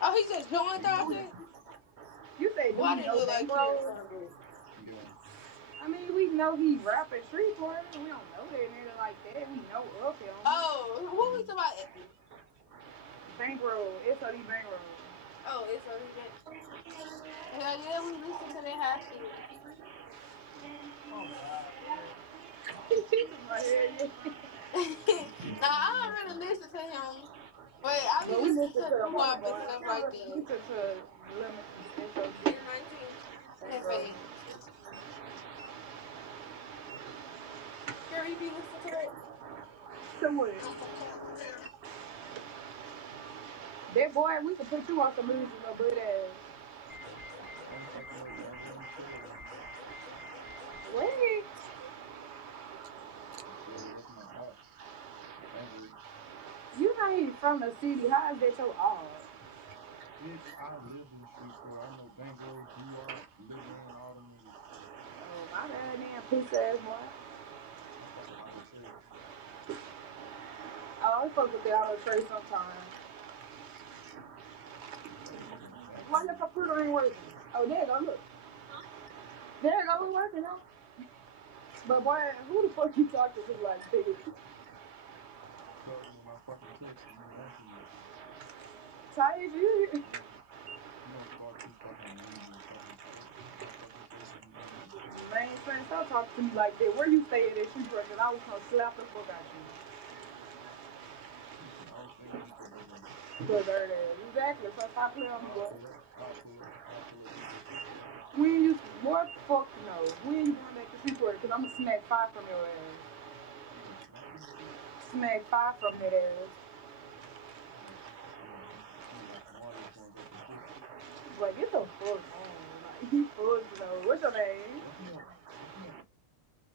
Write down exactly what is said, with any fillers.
Oh, he just joined Thursday? You say, why did it look like that? I mean, we know he rapping street for it. We don't know that nigga like that. We know of him. Oh, who we talking about? Bankroll. S O D Bankroll. Oh, S O D Bankroll. Hell yeah, we listen to that high shit. Oh, God. Nah, I don't really listen to him. Wait, I be well, listening to the pop and stuff like that. We listen to Lemon S O D nineteen. Girl, you be listening to it? Somewhere. That boy, we can put you on some music, no good ass. Wait. You not even from the city. How is that so odd? Bitch, I live in the street, so I know Bankroll, you are living in all the music. Oh, my bad, damn piece ass boy. Oh, I fuck with that on the tray sometimes. Why the computer ain't working? Oh, there you go, look. There you go, it's working now. But boy, who the fuck you talking to like this? Tired you? Man, friend, stop talking to me like that. Where you stay at that shoe brush and I was gonna slap the fuck out you. Good dirty ass. Exactly, so stop playing on me, boy. When you, what the fuck no? When you going back to shoe brush? Because I'm gonna smack five from your ass. Smack five from that ass. Like, get the fuck on. Like, he full, though. What's your name?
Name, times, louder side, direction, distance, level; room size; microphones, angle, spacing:
voice 1, 0.0-1.3 2.8-4.3 10.4-12.1 15.4-16.3 17.5-19.4 21.1-22.1 24.7-25.3 25.6-27.3 27.8-30.4 32.5-33.2 33.6-34.2 34.5-34.7 38.1-39.1 40.6-41.7, left 7 dB, 70° left, 0.9 m, -33 dB
voice 2, 0.7-1.3 4.8-5.1 11.2-11.5 25.2-26.4 47.7-49.5 53.5-54.6 55.4-56.0 59.4-59.5 60.2-64.5 68.0-68.9 75.0-76.4 85.8-87.9 90.0-90.2 91.0-94.9 101.6-103.1 105.3-108.1 113.7-114.5 117.7-120.7 124.8-125.2 125.6-126.0, right 2 dB, 20° right, 0.6 m, -49 dB
voice 3, 2.4-3.9 5.9-7.0 7.4-7.8 8.5-8.7 10.0-10.1 13.4-14.3 22.9-23.2 23.5-23.9 28.2-29.5 30.7-30.9 31.4-31.5 32.2-32.3 33.9-34.0 40.2-40.5 44.0-45.5 45.8-46.3 50.9-51.4 56.8-58.9 66.3-67.0 71.0-72.2 72.5-72.6 76.1-76.2 76.6-77.1 77.5-78.1 79.6-80.5 81.9-82.9 83.1-83.3 83.6-84.0 89.2-89.9 95.3-98.4 98.7-98.9 103.5-104.5 105.0-105.3 105.6-105.7 108.4-108.7 109.0-109.2 109.5-109.6 110.0-110.5 111.2-112.3 112.5-112.7 115.1-116.4 121.4-122.2 123.1-123.6 123.9-124.5, right 8 dB, 75° right, 0.9 m, -29 dB
sound 1, 46.9-51.3, left 3 dB, 40° left, 0.4 m, -48 dB
2.4 x 2.1 x 2.8 m
omnidirectional pair, 1.2 m